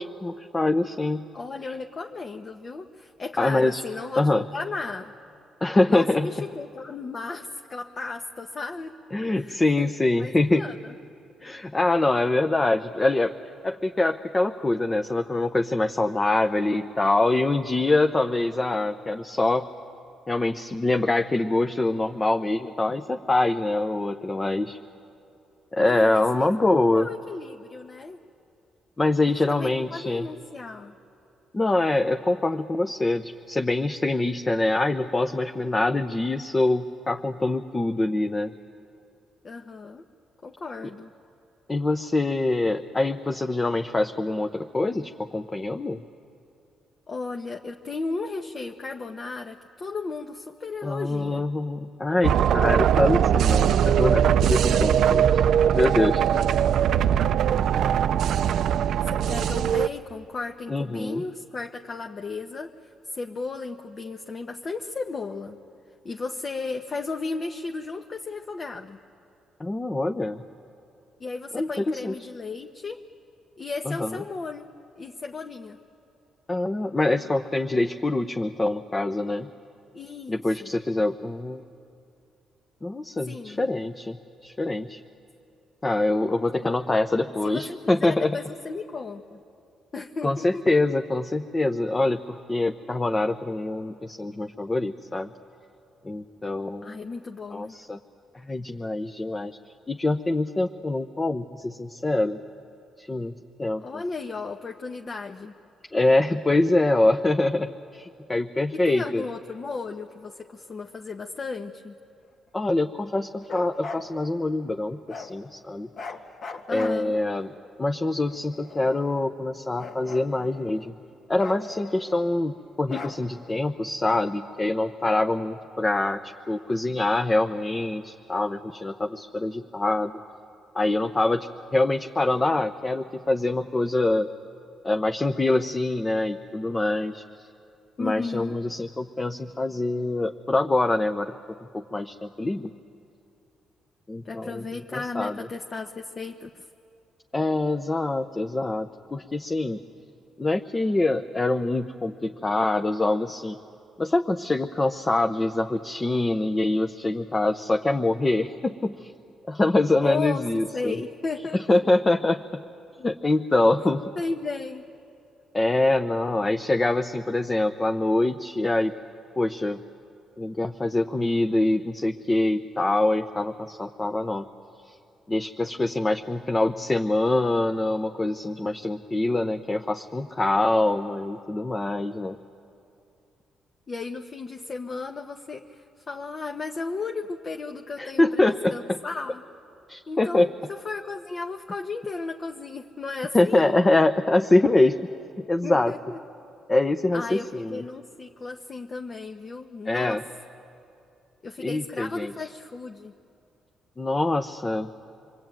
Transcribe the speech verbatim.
Faz sim. Olha, eu recomendo, viu? É Ah, claro, mas. assim, não vou te Aham. enganar. Não substitui aquela massa, aquela pasta, sabe? Sim, sim. Mas engana. Ah, não, é verdade. Ali, é, é porque é porque é aquela coisa, né? Você vai comer uma coisa assim mais saudável ali e tal. E um dia, talvez, ah, quero só realmente se lembrar aquele gosto normal mesmo e tal. Aí você faz, né? O outro, mas é Isso, uma é um bom boa. equilíbrio, né? Mas A aí, gente também não pode geralmente. renunciar. Não, é, eu concordo com você. Tipo, ser bem extremista, né? Ai, não posso mais comer nada disso ou ficar contando tudo ali, né? Aham, concordo. E você. Aí você geralmente faz com alguma outra coisa, tipo, acompanhando? Olha, eu tenho um recheio carbonara que todo mundo super elogia. Hum, ai, cara, fala isso não, cara. Eu não acredito. Meu Deus. Você pega o bacon, corta em Uhum. cubinhos, corta a calabresa, cebola em cubinhos também, bastante cebola. E você faz ovinho mexido junto com esse refogado. Ah, olha. E aí É você põe creme de interessante. leite e esse é o seu Aham. molho. E cebolinha. Ah, mas esse qual que tem direito por último, então, no caso, né? Depois que Isso. você fizer. o- Hum, nossa, Sim. diferente. Diferente. Ah, eu, eu vou ter que anotar essa Se depois. você fizer, depois você me conta. Com certeza, com certeza. Olha, porque carbonara pra mim é um, esse é um dos meus favoritos, sabe? Então, Ai, é muito bom, né? nossa. Ai, demais, demais. E pior que tem muito tempo que eu não como, pra ser sincero. Tinha muito tempo. Olha aí, ó, a oportunidade. É, pois é, ó. Caiu E tem algum perfeito. outro molho que você costuma fazer bastante? Olha, eu confesso que eu, fa- eu faço mais um molho branco, assim, sabe? Aham. É, mas tem uns outros, sim, que eu quero começar a fazer mais mesmo. Era mais, assim, questão corrida, assim, de tempo, sabe? Que aí eu não parava muito pra, tipo, cozinhar realmente e tal. Minha rotina tava super agitada. Aí eu não tava, tipo, realmente parando, ah, quero que fazer uma coisa é, mais tranquila, assim, né? E tudo mais. Mas tem alguns, Uhum. assim, que eu penso em fazer por agora, né? Agora que eu tô com um pouco mais de tempo livre. Pra Então, tenho aproveitar, né, pra pensado. testar as receitas. É, exato, exato. Porque, assim, não é que eram muito complicadas ou algo assim. Mas sabe quando você chega cansado, às vezes, da rotina, e aí você chega em casa e só quer morrer? É mais ou menos Oh, isso. sei. Então, Sei bem. é, não. Aí chegava assim, por exemplo, à noite, aí, poxa, eu quero fazer comida e não sei o que e tal, aí ficava cansado, falava, não. Deixa que essas coisas assim mais para um final de semana, uma coisa assim de mais tranquila, né? Que aí eu faço com calma e tudo mais, né? E aí no fim de semana você fala, ah, mas é o único período que eu tenho pra descansar. Então, se eu for cozinhar, eu vou ficar o dia inteiro na cozinha. Não é assim? É assim mesmo. Exato. É esse Ah, eu fiquei raciocínio. num ciclo assim também, viu? Nossa, É. eu fiquei Eita, escrava do gente. fast food. Nossa.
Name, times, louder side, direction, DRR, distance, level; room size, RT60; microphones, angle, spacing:
voice 1, 0.0-1.3 3.4-3.8 4.2-4.5 5.6-6.3 9.1-10.7 11.4-13.3 13.6-19.7 20.3-24.8 25.7-27.1 29.0-30.3 31.5-38.5 41.7-46.0 50.8-55.5 55.7-56.2 60.7-61.2 69.6-70.4 71.5-72.1 73.8-74.2 76.5-79.5 80.3-81.6 82.8-85.0 85.8-88.4 90.2-95.3 96.0-97.0 97.5-98.0 98.5-99.6 99.9-102.4 103.0-104.0 105.9-109.2 112.5-115.9 116.7-117.5 117.8-120.9 121.3-130.1 130.7-134.3 134.8-137.2 138.0-141.3 141.7-142.7 144.1-145.4 147.3-149.8 150.4-153.6 154.0-159.1 159.5-161.0 161.5-162.6 163.0-164.0 165.5-169.0 169.4-169.8 170.4-174.4 174.9-175.0 175.3-182.4 188.0-189.0 189.9-190.5 193.3-195.0 195.4-195.9 196.7-197.8 199.9-200.2 201.6-202.3 204.0-204.9, left 2 dB, 20° left, 6 dB, 0.9 m, -24 dB
voice 2, 1.3-5.1 5.9-9.0 9.4-10.9 25.8-26.5 26.9-28.2 29.2-30.9 39.4-40.0 40.4-41.1 47.1-51.4 54.5-54.9 56.3-56.5 59.0-65.6 66.0-69.0 71.2-73.0 73.6-74.7 75.0-75.8 79.9-80.7 83.2-83.6 86.6-86.7 87.4-89.4 89.9-90.6 96.8-97.7 103.8-105.5 108.7-111.9 116.7-117.2 138.0-138.6 144.2-146.6 160.0-160.4 160.7-162.0 164.2-164.8 183.9-189.4 190.1-193.7 195.6-196.2 197.1-200.2 201.4-203.1, left 3 dB, 40° left, 4 dB, 1.2 m, -35 dB
sound 1, 52.2-59.9, right 9 dB, 70° right, 0.6 m, -21 dB
Bark, 113.4-114.1 115.1-115.3 115.9-117.4 118.2-119.3 119.8-120.9 121.3-122.4 122.9-123.6, left 4 dB, 55° left, 2.1 m, -40 dB
27.0 x 23.0 x 9.1 m, 2.6 s
cardioid pair, 90°, 0 cm